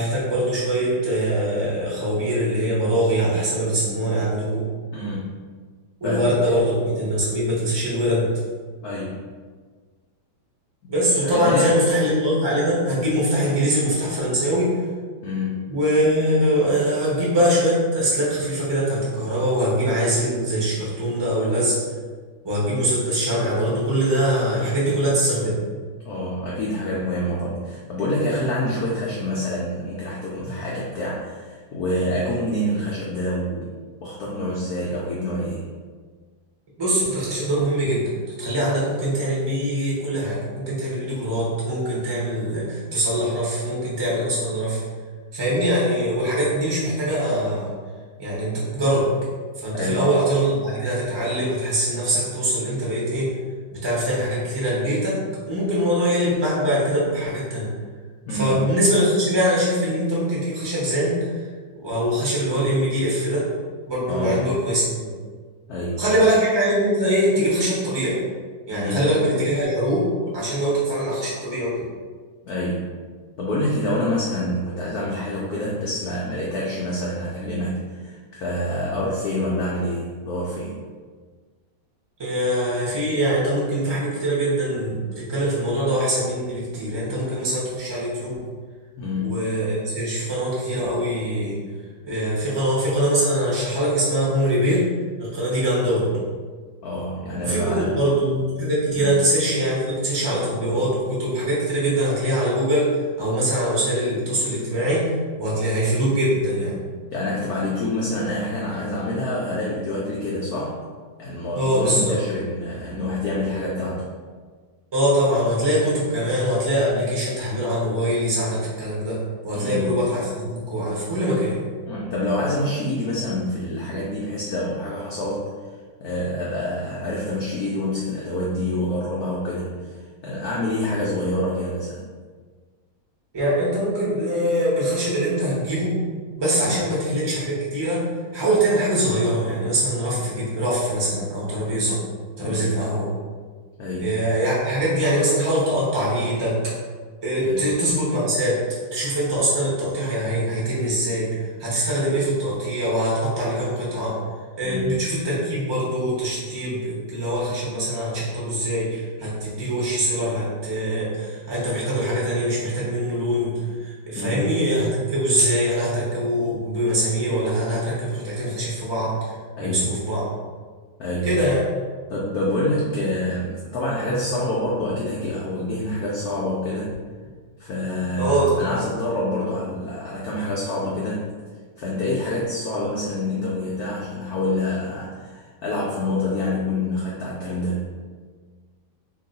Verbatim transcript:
محتاج برضو شوية آه، خوابير اللي هي مراغي على حسب ما بتسموها يعني عندكم. والورد ده برضو بتنسى، ما تنساش الورد. ايوه. بس وطبعا زي المفتاح اللي انت قلت عليه ده، هتجيب مفتاح انجليزي ومفتاح فرنساوي. وهتجيب بقى شوية اسلاك خفيفة كده بتاعت الكهرباء، وهتجيب عازل زي الشيكرتون ده او اللزق، وهتجيب مسدس شمع برضو. كل ده الحاجات دي كلها هتستخدمها. اه اكيد حاجات مهمه برضه. طب بقول لك يا خلي عندي شويه خشب مثلا ممكن احتاجهم في حاجه بتاع، واجيبهم منين الخشب ده و... واختار نوعه ازاي او اجيب نوع ايه؟ بص، انت الخشب ده مهم جدا تخليه عندك. ممكن تعمل بيه كل حاجة، ممكن تعمل بيه ديكورات، ممكن تعمل تصلح رف، ممكن تعمل اصلا رف. فاهمني يعني؟ والحاجات دي مش محتاجة يعني، انت تجرب. فانت في ايوه. الاول هتغلط، بعد كده هتتعلم، هتحسن نفسك، توصل ان انت بقيت ايه، بتعرف تعمل حاجات كتيرة لبيتك. وممكن الموضوع يقلب معاك بعد كده بحاجات تانية. امم. فبالنسبة للخشب يعني، انا شايف ان انت ممكن تجيب خشب زان، او الخشب اللي هو الام دي اف ده، برضه اه. النوعين دول كويسين. ايوه. وخلي بالك يعني عليك انت ايه، تجيب خشب طبيعي. يعني خلي امم. بالك من اتجاه الحروق، عشان لو انت بتتعامل مع خشب طبيعي وكده. ايوه. طب بقول لك إيه، لو انا مثلا كنت عايز اعمل حاجه وكده بس ما ما لقيتكش مثلا هكلمك، فاروح فين ولا اعمل ايه ادور فين؟ آه، في يعني انت ممكن في حاجات كتيره جدا بتتكلم في الموضوع ده احسن مني بكتير. يعني انت ممكن مثلا تخش على اليوتيوب امم. وتسيرش في قنوات كتيره قوي. آه، في قناه في قناه مثلا انا ارشحها لك اسمها هوم ريبير. القناه دي جامده برضه. اه يعني وفي كتب بقى. برضه، في حاجات كتيره. انت سيرش يعني، تقدر تسيرش على تطبيقات وكتب، حاجات كتيره جدا هتلاقيها على جوجل، او مثلا على وسائل التواصل الاجتماعي، وهتلاقيها هيفيدوك جدا يعني. يعني اكتب على اليوتيوب مثلا اي حاجه انا عايز اعملها هلاقي فيديوهات لكده صح؟ يعني الم- اه الموضوع بالظبط. منتشر ان ان واحد يعمل الحاجه بتاعته. اه طبعا، وهتلاقي كتب كمان، وهتلاقي ابلكيشن تحمله على الموبايل يساعدك في الكلام ده، وهتلاقي امم. جروبات على الفيسبوك وعلى في كل مكان. أمم. طب لو عايز امشي ايدي مثلا في الحاجات دي بحيث لو حاجه حصلت آه، ابقى عرفت امشي ايدي وامسك الادوات دي واجربها وكده، آه، اعمل ايه حاجه صغيره كده مثلا؟ يعني انت ممكن آه، بالخشب اللي انت هتجيبه، بس عشان ما تهلكش حاجات كتيره، حاول تعمل حاجه صغيره. يعني مثلا رف جد- رف مثلا، او ترابيزه، ترابيزه امم. قهوه. ايوه. آه، يعني الحاجات دي يعني، مثلا حاول تقطع بايدك. آه، ت- ايوه. تظبط مقاسات، تشوف انت اصلا التقطيع هي- هي- هيتم ازاي، هتستخدم ايه في التقطيع، وهتقطع لكام قطعة. آه، امم. بتشوف التركيب برضو، التشطيب اللي هو الخشب مثلا هتشطبه ازاي، هتديله وش سيلر، هت آه، انت محتاجه لحاجة تانية، مش محتاج منه لون. امم. فاهمني؟ هتركبه ازاي، هل هتركبه بمسامير، ولا هل هتركب قطعتين خشب في بعض ايوه. يمسكوا في بعض ايوه. كده يعني. طب بقول لك آه، طبعا الحاجات الصعبه برضو اكيد هجي هواجهنا حاجات صعبه وكده، اه فانا طبعا. عايز اتدرب برضو على على كام حاجه صعبه كده. فانت ايه الحاجات الصعبه مثلا اللي انت واجهتها عشان احاول أ- العب في النقطه دي يعني اكون خدت على الكلام ده؟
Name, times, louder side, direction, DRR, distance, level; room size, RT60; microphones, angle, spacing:
voice 1, 0.0-4.6 6.0-8.3 10.9-14.8 15.7-21.8 22.4-25.6 30.4-30.5 36.8-44.8 45.3-47.7 48.2-49.1 49.6-53.3 53.7-55.2 55.5-57.7 58.3-61.4 61.8-63.4 63.9-65.1 66.0-68.2 68.7-70.1 70.3-71.7 73.8-73.9 82.2-88.4 89.2-91.6 92.0-94.8 95.2-96.1 97.4-105.1 105.4-106.8 111.5-112.2 114.9-121.6 133.3-136.0 136.4-138.0 138.3-142.0 142.4-143.1 144.0-146.5 147.2-148.6 148.9-151.3 151.6-154.1 154.6-169.3 169.6-170.3 171.2-171.6 178.2-178.7, equal, 30° right, -6 dB, 0.4 m, -23 dB
voice 2, 4.9-5.3 6.0-6.3 8.8-9.2 11.2-11.7 15.2-15.6 26.0-33.7 34.0-35.6 49.7-50.1 58.3-58.5 64.1-64.4 65.7-66.1 68.7-69.0 72.4-72.9 73.4-80.8 89.0-89.4 96.8-98.0 98.9-99.1 107.1-110.8 111.2-114.1 119.5-120.0 121.8-125.4 126.0-130.0 130.2-132.0 136.6-136.8 142.4-142.9 143.8-144.2 147.4-147.6 154.6-155.0 164.1-164.5 169.6-169.9 171.0-171.4 172.1-176.9 177.6-181.2 181.8-187.9, left 1 dB, 85° left, -4 dB, 0.8 m, -27 dB
3.0 x 2.8 x 3.9 m, 1.5 s
omnidirectional pair, 2.2 m